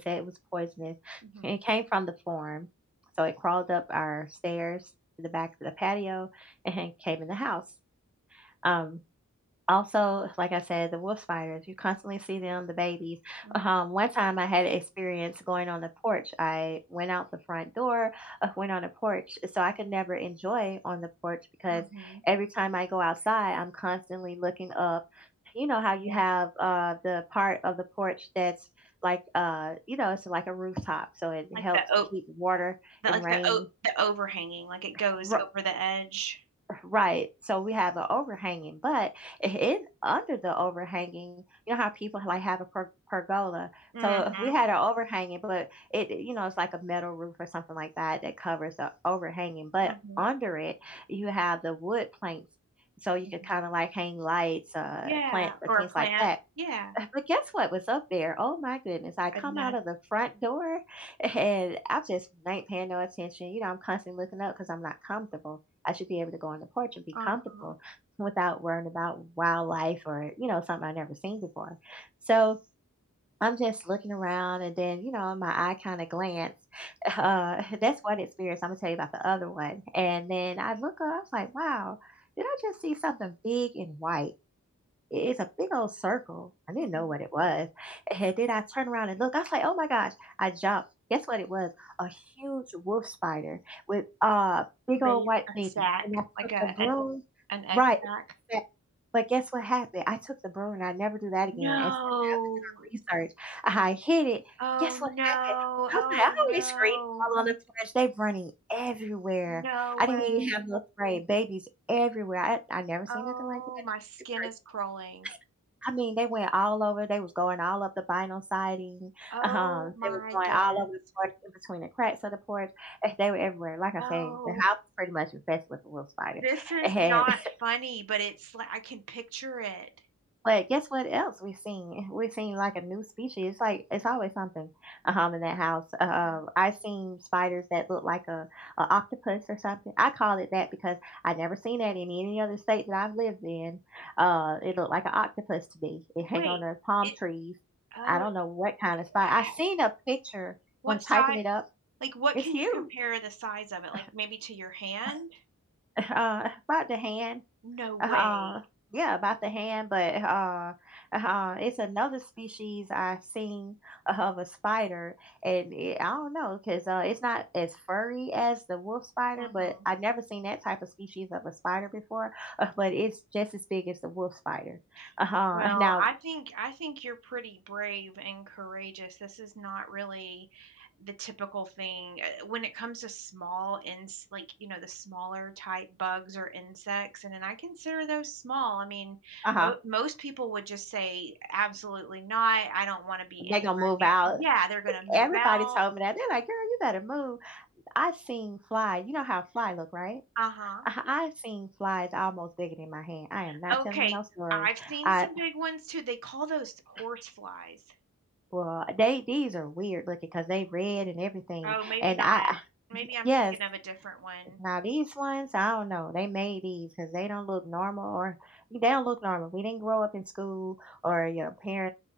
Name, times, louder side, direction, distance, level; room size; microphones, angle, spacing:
voice 1, 0.0-2.7 3.2-4.8 5.2-7.6 8.3-9.0 9.7-21.4 21.6-25.3 25.5-28.5 29.0-31.8 32.1-33.6 35.2-35.4 36.7-52.4 53.0-55.5 55.8-56.4 56.9-65.6 65.8-72.6 73.4-82.0 82.4-84.3 85.1-90.8 91.1-96.2 96.6-97.2 97.7-98.0 98.5-98.6 99.1-101.9 102.2-102.4 103.1-104.5 104.8-105.5 105.9-109.6 110.0-111.6 111.9-113.6 114.4-114.5 115.2-115.4 115.8-126.4 126.8-127.2 130.4-147.5 148.0-150.5 150.9-151.6 152.5-152.9 153.9-154.1 156.0-157.4 158.0-158.6 158.9-176.0 189.4-189.7 193.4-194.4 195.1-197.6 198.0-200.2 200.9-204.7 205.1-205.3 208.5-212.6 212.9-213.6 214.6-221.9, right 1 dB, 5° right, 0.4 m, -30 dB
voice 2, 1.2-1.6 13.4-13.7 21.7-22.2 26.0-26.2 31.5-32.1 33.0-36.4 43.9-44.6 49.8-50.2 53.4-53.5 55.0-56.3 56.6-56.9 59.3-59.8 67.1-67.7 86.8-87.1 95.0-95.3 95.8-96.0 96.4-96.9 97.5-98.2 101.5-102.9 104.6-107.2 109.5-110.6 113.1-115.3 119.3-120.8 124.0-124.6 126.3-129.9 146.3-146.6 147.0-147.1 147.9-148.3 149.2-149.5 150.8-151.4 152.0-155.4 157.6-158.6 169.4-169.7 175.0-175.1 175.5-195.8 200.4-200.9 203.5-204.2 204.5-207.8 211.6-212.6 212.9-213.3 213.6-214.6, right 6 dB, 65° right, 0.6 m, -32 dB
3.9 x 2.5 x 4.7 m
head